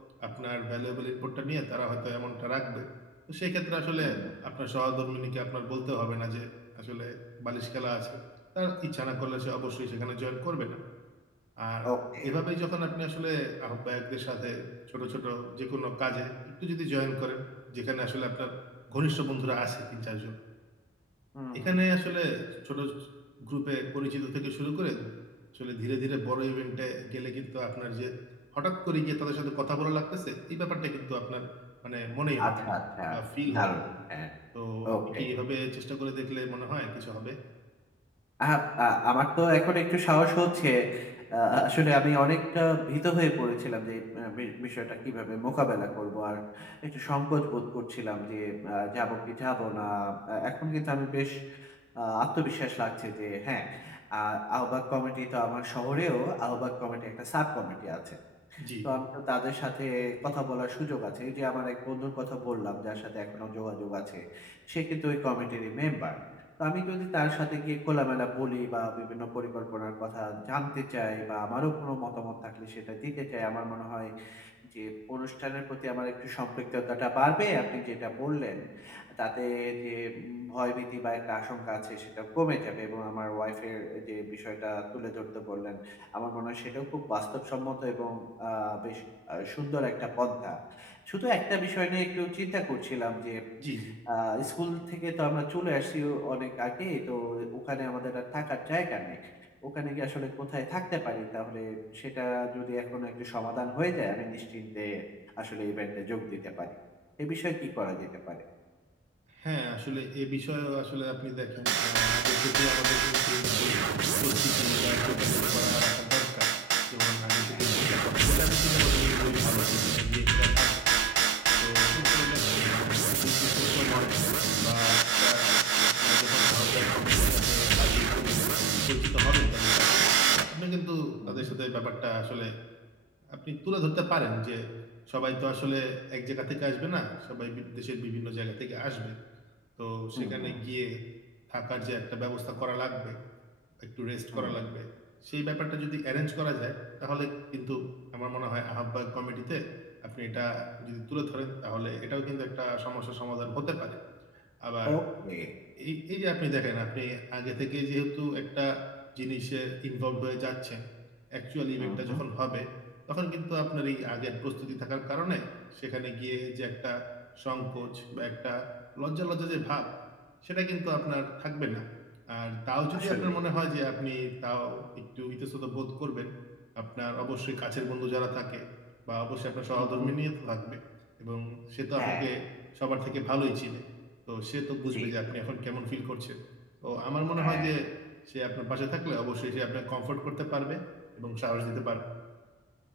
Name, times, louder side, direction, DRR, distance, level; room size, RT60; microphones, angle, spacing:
voice 1, 0.2-2.9 3.3-8.1 8.6-10.8 11.6-11.9 12.2-14.7 14.9-16.4 16.6-18.5 18.9-20.3 21.5-23.0 23.4-25.1 25.6-28.1 28.5-31.5 31.8-32.7 33.1-33.8 34.5-37.4 58.6-58.9 93.6-94.0 109.4-113.8 114.2-116.5 116.9-120.8 121.6-124.2 124.6-125.5 125.8-128.5 128.9-130.0 130.5-132.6 133.3-134.7 135.1-139.1 139.8-141.0 141.5-143.2 143.8-144.8 145.2-149.7 150.0-154.0 154.3-155.0 155.8-158.8 159.2-160.9 161.3-162.7 163.1-167.0 167.4-168.7 169.0-169.9 170.4-171.8 172.3-176.3 176.8-178.7 179.1-180.8 181.2-182.4 182.8-183.8 184.3-186.4 186.8-187.9 188.3-190.8 191.2-192.0, right 1 dB, 40° right, 3 dB, 0.7 m, -33 dB
voice 2, 4.0-4.3 11.8-12.3 21.3-21.8 32.4-33.2 33.5-33.8 34.1-34.3 34.8-35.3 38.4-58.2 58.5-66.2 66.6-74.5 74.7-89.0 89.3-93.4 94.1-99.2 99.7-105.0 105.4-106.7 107.2-108.4 117.4-117.9 121.9-122.3 131.2-131.4 140.2-140.6 144.3-144.5 154.8-155.5 161.8-162.2 172.9-173.3 179.7-180.1 182.0-182.2 184.9-185.1 187.4-187.7, left 1 dB, 15° left, 2 dB, 0.8 m, -32 dB
sound 1, 111.7-130.5, right 7 dB, 75° right, 0.4 m, -26 dB
14.5 x 6.3 x 2.4 m, 1.4 s
head